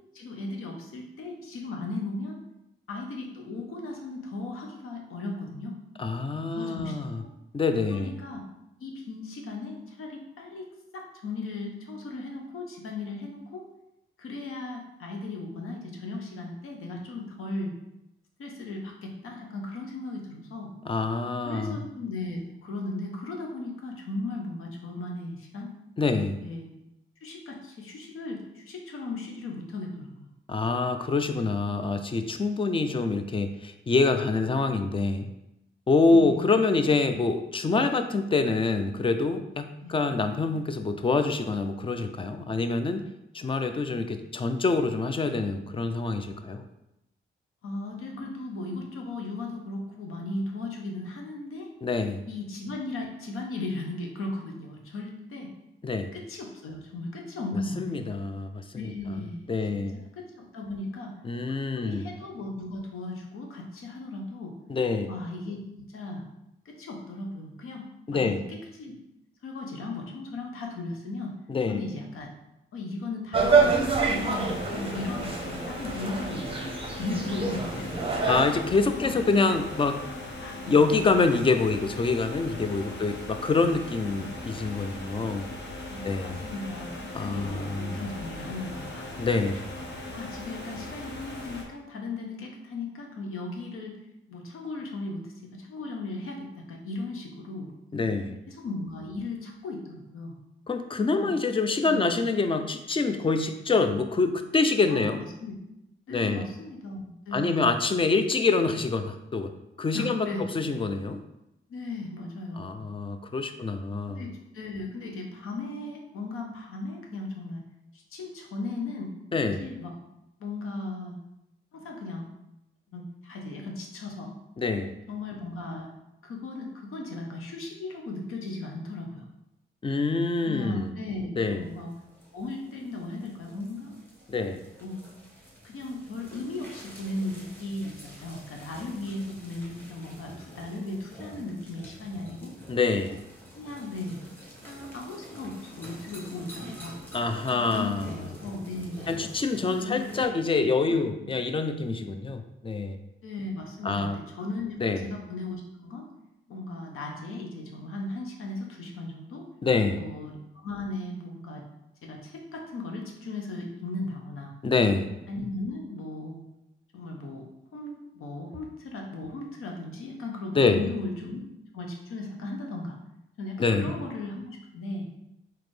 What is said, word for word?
지금 애들이 없을 때 지금 안 해 놓으면 아이들이 또 오고 나서는 더 하기가 어렵거든요, 더 정신없고. 아 네네. 그러니까 이 빈 시간에 차라리 빨리 싹 정리를 청소를 해 놓고 집안일을 해 놓고 그래야 아이들이 오거나 이제 저녁 시간 때 '내가 좀 덜 스트레스를 받겠다.' 약간 그런 생각이 들어서 그래서 아. 좀 네 그러는데 그러다 보니까 정말 뭔가 저만의 시간? 네. 예. 휴식같이 휴식을 휴식처럼 쉬지를 못하겠더라고요. 아 그러시구나. 아 지 충분히 좀 이렇게 이해가 가는 상황인데 오 네. 그러면 이제 뭐 주말 같은 때는 그래도 네. 약간 남편분께서 뭐 도와주시거나 뭐 그러실까요? 아니면은 주말에도 좀 이렇게 전적으로 좀 하셔야 되는 그런 상황이실까요? 아 네 그래도 뭐 이것저것 육아도 그렇고 많이 도와주기는 하는데 네. 이 집안일할 집안일이라는 게 그렇거든요. 절대 네. 끝이 없어요. 정말 끝이 없는 것 같아요. 맞습니다, 맞습니다. 네. 진짜 네. 끝이 없다 보니까 아무리 음. 해도 뭐 누가 도와주고 같이 하더라도 네. 아 이게 진짜 끝이 없더라고요. 그냥 만약에 네. 깨끗이 설거지랑 뭐 청소랑 다 돌렸으면 저는 이제 네. 약간 '어 이거는 다 했으니까 그만해.' 약간 이렇게 하는 그런 기분이거든요. 아 이제 계속해서 그냥 막 여기 가면 이게 보이고 저기 가면 이게 보이고 또 막 그런 느낌이신 거네요. 네 네. 맞습니다. 네. 다 아. 정리를 하는 거예요. 네. '아 지금 일단 시간이 끝났으니까 다른 데는 깨끗하니까 그럼 여기를 뭐 창고를 정리 못 했으니까 창고 정리를 해야겠다.' 약간 이런 식으로 네. 계속 뭔가 일을 찾고 있더라고요. 그럼 그나마 이제 좀 시간 나시는 게 막 취침 거의 직전 뭐 그 아 그때시겠네요? 맞습니다. 네 네. 맞습니다. 아니면 네. 아침에 일찍 일어나시거나 또 그 시간밖에 네. 없으신 거네요? 네 맞아요. 아 그러시구나. 근데 이제 네 근데 이제 밤에 뭔가 밤에 그냥 정말 취침 전에는 사실 네. 막 뭔가 항상 그냥 음 다 이제 약간 지쳐서 네. 정말 뭔가 그거는 그건 제가 약간 휴식이라고 느껴지지가 않더라고요. 그냥 음. 네 네. 뭔가 멍을 때린다고 해야 될까요? 뭔가 네. 뭔가 그냥 별 의미 없이 보내는 느낌이랄까요? 그러니까 나를 위해서 보내는 그냥 뭔가 투 나를 위해 투자하는 느낌의 시간이 아니고 네. 그냥 네 그냥 아무 생각 없이 유튜브 보거나 약간 그런 아하. 스타일이어서 그냥 네네. 취침 전 살짝 이제 여유 그냥 이런 느낌이시군요. 네. 네 맞습니다. 근데 아 저는 약간 제가 네. 보내고 싶은 건 뭔가 낮에 이제 정말 한 한 시간에서 두 시간 정도 네. 뭐 저만의 뭔가 제가 책 같은 거를 집중해서 읽는다거나 네. 아니면은 뭐 정말 뭐 홈 뭐 홈트라 뭐 홈트라든지 약간 그런 뭐 네. 운동을 좀 정말 집중해서 약간 한다든가 저는 약간 그런 네. 거를 하고 싶은데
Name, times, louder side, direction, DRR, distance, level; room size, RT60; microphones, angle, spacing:
voice 1, 0.1-2.4 2.9-5.8 6.5-7.3 7.9-8.4 8.8-10.7 10.9-13.7 14.2-17.7 18.4-20.7 21.4-25.7 26.4-26.7 27.2-30.3 36.1-36.5 39.8-40.0 47.6-51.7 52.3-55.5 56.1-58.0 58.7-61.1 61.5-64.6 65.1-66.2 66.6-68.9 69.4-71.4 71.7-72.3 72.7-76.6 77.0-78.0 78.9-79.2 80.4-80.8 82.9-83.0 85.9-89.1 89.5-89.6 90.1-94.0 94.3-97.7 98.5-100.4 101.1-101.3 101.8-102.2 104.9-105.6 106.1-107.8 109.9-110.5 111.7-112.8 114.2-117.6 117.9-119.1 119.5-120.0 120.4-121.2 121.7-122.3 122.9-124.3 125.1-125.9 126.2-129.2 130.5-131.9 132.3-134.0 134.8-135.0 135.6-142.5 143.5-144.2 144.6-147.0 147.5-149.2 149.8-150.1 150.9-151.3 153.2-156.1 156.5-159.5 160.0-160.4 160.6-161.6 162.0-164.5 165.3-166.4 166.9-167.5 167.7-171.4 171.7-173.0 173.4-175.1, left 2 dB, 85° left, 1 dB, 0.8 m, -36 dB
voice 2, 6.0-7.2 7.5-8.1 20.9-21.8 26.0-26.4 30.5-35.3 35.9-43.0 43.3-46.6 51.8-52.2 55.8-56.1 57.8-58.9 59.5-59.9 61.3-62.0 64.7-65.1 68.1-68.4 71.5-71.8 78.3-80.0 80.7-85.5 86.0-86.5 87.1-88.0 89.2-89.6 97.9-98.4 100.7-105.2 106.1-106.5 107.3-109.5 109.8-110.3 110.5-111.2 112.6-114.2 119.3-119.7 124.6-125.0 129.8-130.9 131.4-131.7 134.3-134.6 142.7-143.2 147.1-148.1 149.1-153.0 153.8-154.2 154.8-155.1 159.6-160.0 164.6-165.1 170.6-170.9 173.6-173.9, left 3 dB, 25° left, 8 dB, 0.4 m, -26 dB
sound 1, 73.3-78.5, right 4 dB, 25° right, 0.7 m, -26 dB
server room binaural, 73.8-91.6, left 1 dB, 55° left, 0.9 m, -39 dB
sound 2, 131.4-150.3, equal, 10° left, 1.3 m, -47 dB
4.1 x 2.9 x 3.2 m, 0.87 s
cardioid pair, 65°, 21 cm